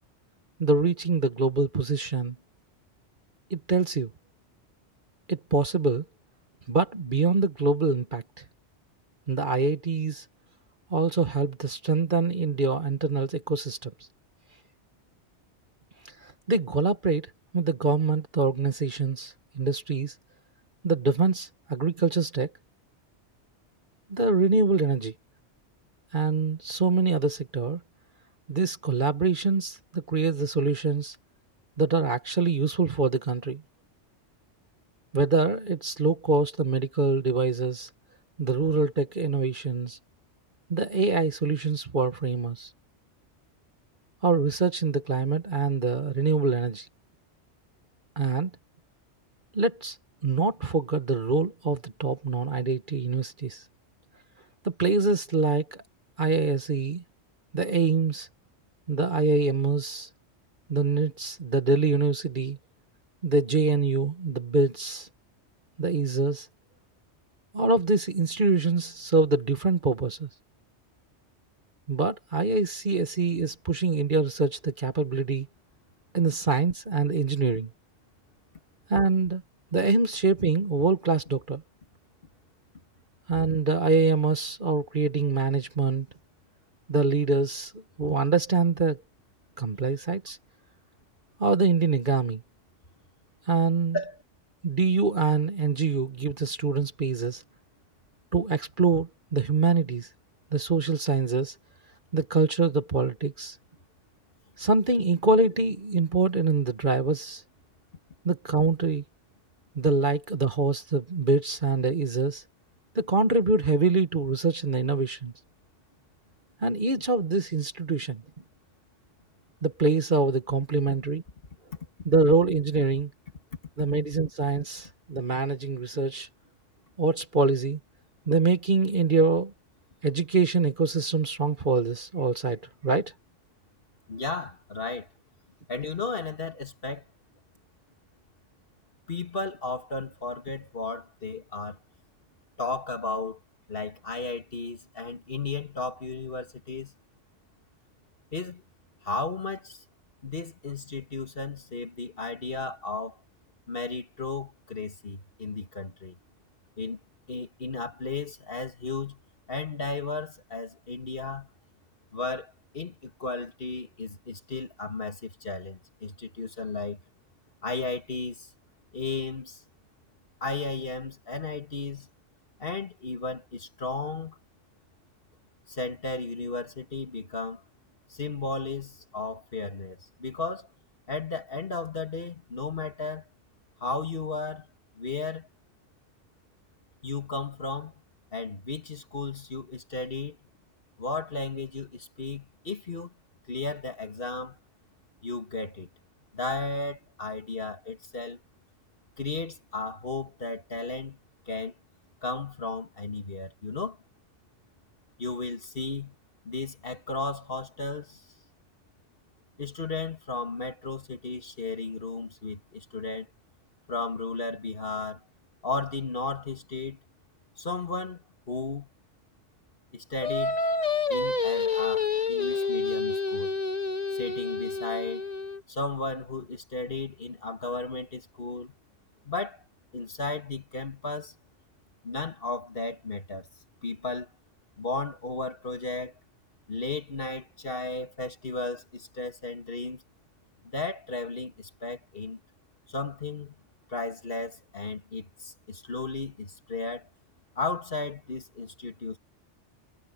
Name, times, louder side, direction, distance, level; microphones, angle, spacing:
voice 1, 0.6-2.4 3.5-4.1 5.3-6.0 6.7-8.2 9.3-10.2 10.9-13.9 16.2-17.3 17.5-20.1 20.8-22.5 24.1-25.1 26.1-27.8 28.5-31.1 31.8-33.6 35.1-37.9 38.4-40.0 40.7-42.7 44.2-46.9 48.2-48.5 49.5-50.0 50.2-53.6 54.6-55.8 56.2-57.0 57.5-58.3 58.9-60.1 60.7-62.6 63.2-65.1 65.8-66.5 67.5-70.3 71.9-75.5 76.1-77.7 78.9-79.4 79.7-81.6 83.3-86.1 86.9-87.7 88.0-89.0 89.6-90.4 91.4-92.4 93.5-94.0 94.6-97.4 98.3-100.1 100.5-101.5 102.1-103.6 104.6-107.4 108.2-109.0 109.7-112.4 112.9-115.3 116.6-118.2 119.6-121.2 122.0-123.1 123.8-126.3 127.0-127.8 128.3-129.5 130.0-133.1, right 4 dB, 45° right, 1.5 m, -25 dB
voice 2, 134.1-135.1 135.7-137.0 139.1-141.8 142.6-143.4 143.7-146.9 148.3-148.6 149.0-149.8 150.2-153.2 153.7-156.2 156.8-157.0 157.3-159.2 159.5-161.5 162.1-167.0 167.6-168.5 168.9-169.6 170.4-172.1 172.6-174.4 175.7-177.6 178.1-180.7 181.1-183.2 183.8-184.7 185.0-185.5 187.0-188.0 188.3-190.4 191.0-193.1 193.5-194.6 195.2-195.9 196.3-198.4 199.2-201.2 201.5-201.7 202.2-204.0 205.2-206.1 206.4-208.2 209.6-213.3 213.9-215.2 215.6-217.0 217.6-218.9 219.9-220.6 221.1-223.5 224.1-225.2 225.7-228.7 229.3-229.6 229.9-231.3 232.0-233.5 233.8-234.3 234.8-236.1 236.7-240.0 240.6-242.4 242.9-243.5 243.9-247.1 247.6-249.2, left 3 dB, 50° left, 2.3 m, -34 dB
Singing, 220.2-225.6, left 4 dB, 35° left, 1.4 m, -28 dB
omnidirectional pair, 1.2 m